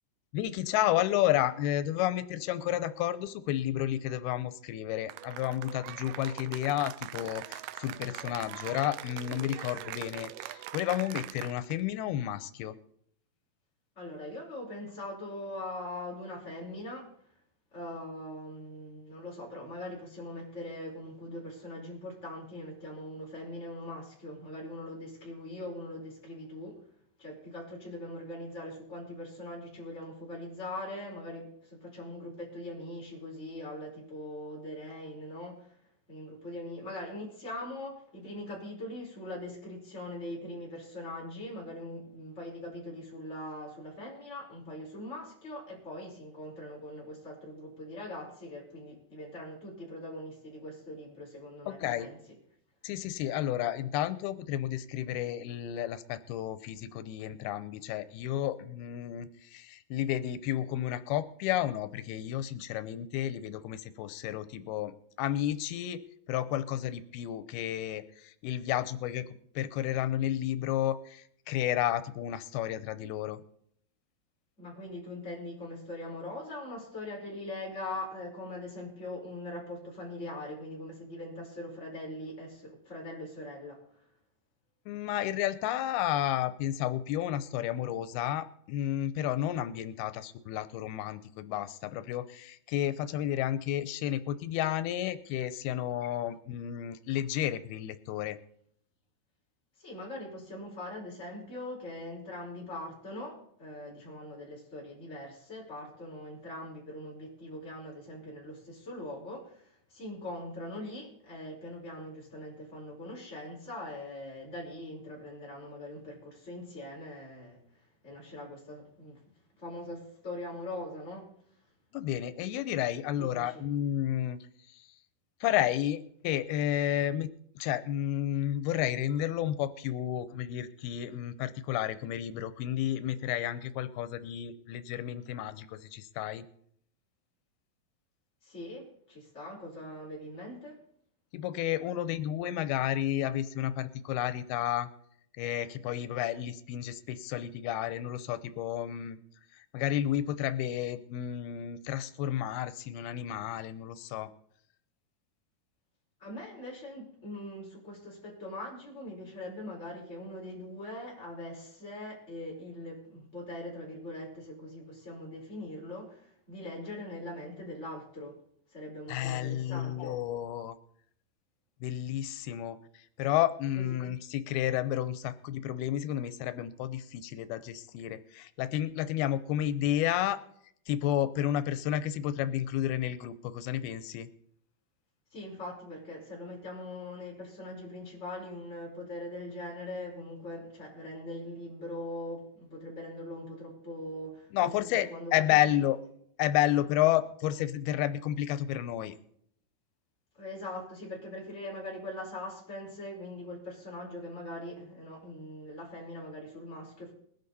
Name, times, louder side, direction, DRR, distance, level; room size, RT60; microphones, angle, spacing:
voice 1, 0.3-12.8 51.7-52.1 52.8-64.9 65.2-66.0 66.3-68.0 68.4-69.2 69.6-73.4 84.9-98.4 121.9-124.4 125.4-127.3 127.6-136.4 141.3-144.9 145.4-149.2 149.7-154.3 169.1-170.8 171.8-172.8 173.2-180.4 180.9-184.3 194.5-196.0 196.4-199.2, left 12 dB, 90° left, 13 dB, 2.7 m, -31 dB
Cheering / Applause, 5.1-11.8, right 14 dB, 85° right, 1.8 m, -42 dB
voice 2, 14.0-17.1 17.7-26.8 27.2-35.7 36.1-52.2 74.6-83.8 99.8-117.6 118.0-119.2 119.6-121.3 123.2-123.6 138.4-140.8 156.2-168.3 168.7-170.1 173.8-173.9 185.3-195.9 200.4-207.1, left 1 dB, 15° left, -4 dB, 5.3 m, -42 dB
21.0 x 10.5 x 4.2 m, 0.66 s
omnidirectional pair, 4.4 m